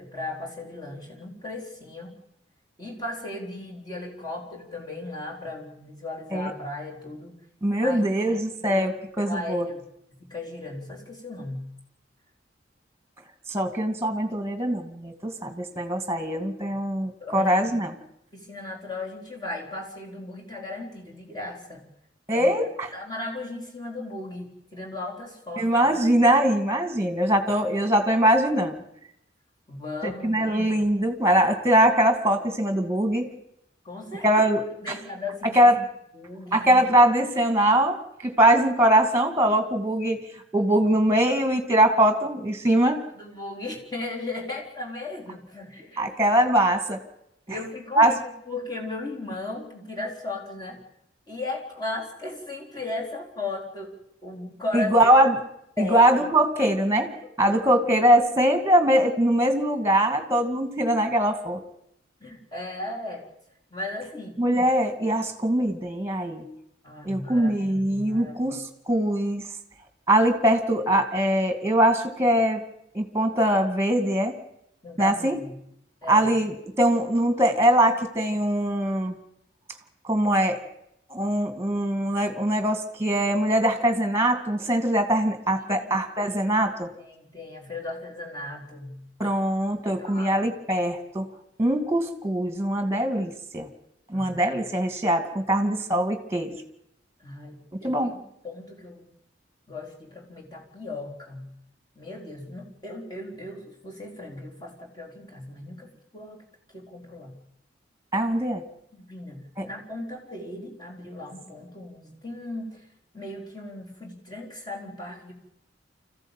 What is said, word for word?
para passeio de lancha, num precinho. E passeio de, de helicóptero também lá para visualizar a É, praia, tudo. meu Aí Deus do céu, que o coisa boa. aéreo fica girando, só esqueci o nome. Só que eu não sou aventureira, não, mulher. Tu sabe, esse negócio aí eu não tenho coragem, não. Piscina natural a gente vai. Passeio do bug tá garantido, de graça. Vamos E dar maragogi em cima do bug, tirando altas fotos. imagina aí, imagina. Eu já tô, eu já tô imaginando. Sei que Vamos, não é lindo. Para tirar aquela foto em cima do bug, com certeza. aquela, Deitada assim em cima aquela, do aquela bug. tradicional que faz em coração, coloca o bug, o bug no meio e tira a foto em cima. Do bug. É essa mesmo. Aquela é massa. Eu fico As- rindo porque meu irmão que tira as fotos, né? E é clássica sempre essa foto. O Igual coração a, igual a do perto. coqueiro, né? A do coqueiro é sempre a me- no mesmo lugar, todo mundo tira naquela foto. É, mas assim, Mulher, e as comidas, hein? Aí, ah, eu maravilhoso, comi um maravilhoso. cuscuz ali perto, a- é, eu acho que é em Ponta Verde, é? Não Não é tá assim? verde. É, Ali tem um, não tem, é lá que tem um, como é, um, um, ne- um negócio que é mulher de artesanato, um centro de arte- arte- artesanato. tem, tem a Feira do Artesanato. Pronto, eu comi ali perto um cuscuz, uma delícia. Uma Ai, delícia recheado com carne de sol e queijo. ai, Muito eu tenho bom. um ponto que eu gosto de ir pra comer tapioca. Meu Deus, não- eu, eu, eu vou ser franca, eu faço tapioca em casa, mas nunca fiz igual a que que eu compro lá. Aonde é? Menina, na É. Ponta Verde, abriu lá um ponto onze. Tem um, meio que um food truck, sabe? Um parque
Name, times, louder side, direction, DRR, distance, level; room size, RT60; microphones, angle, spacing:
voice 1, 0.0-2.2 2.8-7.3 7.8-8.0 8.6-8.9 9.2-9.8 10.3-11.7 17.2-17.5 18.3-21.8 22.3-22.5 22.9-25.7 29.7-30.7 33.8-34.5 34.8-35.6 36.1-36.7 43.1-46.3 47.5-50.8 51.3-54.9 55.8-56.1 57.1-57.2 62.2-63.3 63.7-64.4 66.8-68.6 74.8-75.6 76.0-76.3 85.7-85.9 86.2-86.6 87.0-89.0 89.8-90.5 94.1-94.4 97.2-99.1 99.7-101.5 102.0-106.4 106.7-107.4 108.9-112.9 113.1-115.3, left 2 dB, 20° left, -1 dB, 4.1 m, -36 dB
voice 2, 7.6-9.7 13.5-18.0 22.3-22.9 25.6-28.8 30.0-33.3 34.2-35.0 35.5-35.7 36.5-38.0 38.2-40.2 40.5-43.0 46.0-47.0 48.0-48.2 54.7-55.3 55.8-61.6 64.4-66.5 67.0-69.4 70.1-72.6 72.9-74.3 75.0-75.4 76.1-79.1 80.0-80.6 81.1-86.9 89.2-91.3 91.6-93.7 94.1-96.6 97.8-98.1 108.1-108.6 109.6-109.7, right 1 dB, 15° right, 8 dB, 2.4 m, -22 dB
25.5 x 15.0 x 9.2 m, 0.79 s
head